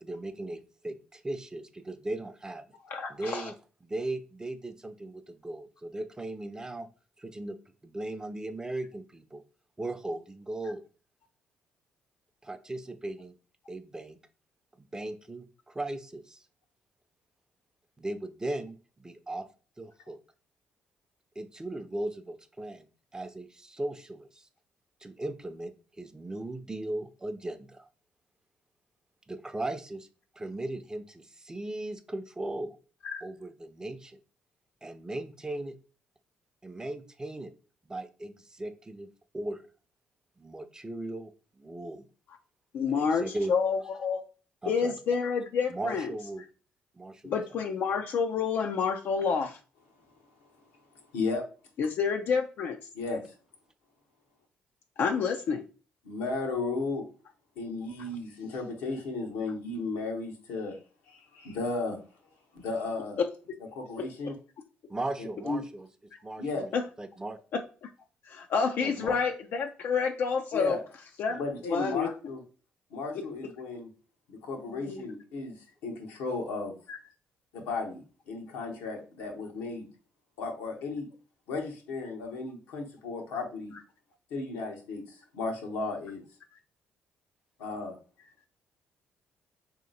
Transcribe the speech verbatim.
they're making a fictitious because they don't have it. They they they did something with the gold, so they're claiming now, switching the, the blame on the American people. We're holding gold, participating a bank banking crisis. They would then be off the hook. It suited Roosevelt's plan as a socialist to implement his New Deal agenda. The crisis permitted him to seize control over the nation and maintain it and maintain it by executive order, martial rule. Martial rule. Is there a difference martial between martial rule and martial law? Yep. Is there a difference? Yes. I'm listening. Marital rule in Yee's interpretation is when Yee marries to the the uh the corporation. Marshall, Marshall, it's Marshall. Yeah. It's like Mark. Oh, he's like right. That's correct also. Yeah. That's but Marshall, Marshall is when the corporation is in control of the body. Any contract that was made or, or any registering of any principal or property to the United States, martial law is uh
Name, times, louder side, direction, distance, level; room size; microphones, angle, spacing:
voice 1, 0.0-2.7 3.1-3.5 3.8-6.9 7.2-7.6 7.8-9.4 9.8-10.8 12.4-13.3 13.7-14.2 14.8-16.4 18.0-19.5 19.8-20.2 21.4-22.9 23.1-24.5 25.0-27.9 29.3-30.1 30.4-32.8 33.2-34.2 34.8-35.7 36.6-37.5 37.9-39.1 39.3-39.7 40.4-41.3 41.6-42.1 42.9-43.5 44.6-44.9 45.7-46.4 46.9-47.3 64.9-65.9 66.2-66.7 67.0-67.4 68.8-69.2 71.3-71.4, right 2 dB, 20° right, 0.5 m, -37 dB
voice 2, 2.9-3.5 33.0-33.2 42.7-44.2 44.7-46.1 47.2-49.6 51.8-52.8 55.0-55.7 63.2-63.3 64.0-64.1 66.7-66.8 67.5-67.9 68.3-70.8 71.2-71.4 71.7-72.1 74.8-75.0 76.9-77.0, left 5 dB, 70° left, 0.4 m, -29 dB
voice 3, 51.1-51.4 52.9-53.2 56.0-57.1 57.6-60.8 61.1-62.0 62.5-63.2 63.7-64.3 65.2-65.6 66.4-66.6 70.5-70.8 71.3-72.4 72.9-73.9 74.3-75.6 75.8-76.8 77.5-79.9 80.4-81.1 81.5-83.7 84.3-86.2 87.6-88.0, left 3 dB, 85° left, 0.9 m, -34 dB
3.1 x 2.9 x 3.8 m
supercardioid pair, 60°, 4 cm